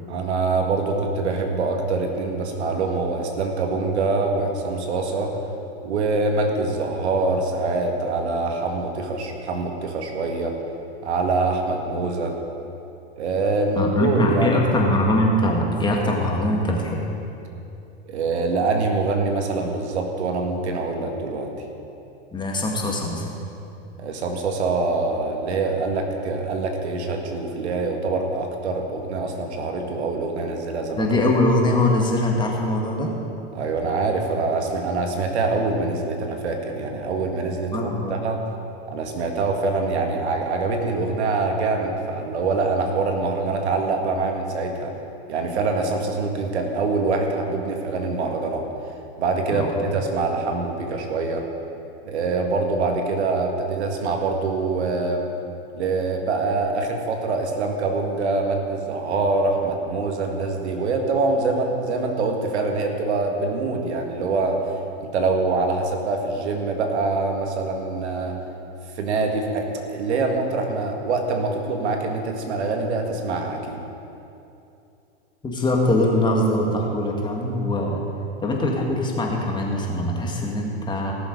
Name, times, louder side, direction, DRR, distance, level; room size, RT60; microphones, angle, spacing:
voice 1, 0.1-5.3 5.8-10.5 11.0-12.3 13.2-14.9 18.1-21.5 24.0-31.1 33.5-37.7 38.1-38.5 38.9-44.9 45.3-48.7 49.2-51.4 52.0-55.3 55.7-64.7 65.0-68.4 68.9-73.8, right 3 dB, 90° right, 3 dB, 1.9 m, -24 dB
voice 2, 13.8-17.0 22.3-23.3 31.0-33.1 37.7-38.2 49.5-49.7 75.4-78.0 78.4-81.1, left 1 dB, 15° left, -1 dB, 1.8 m, -22 dB
18.0 x 7.0 x 5.3 m, 2.7 s
supercardioid pair, 130°, 33 cm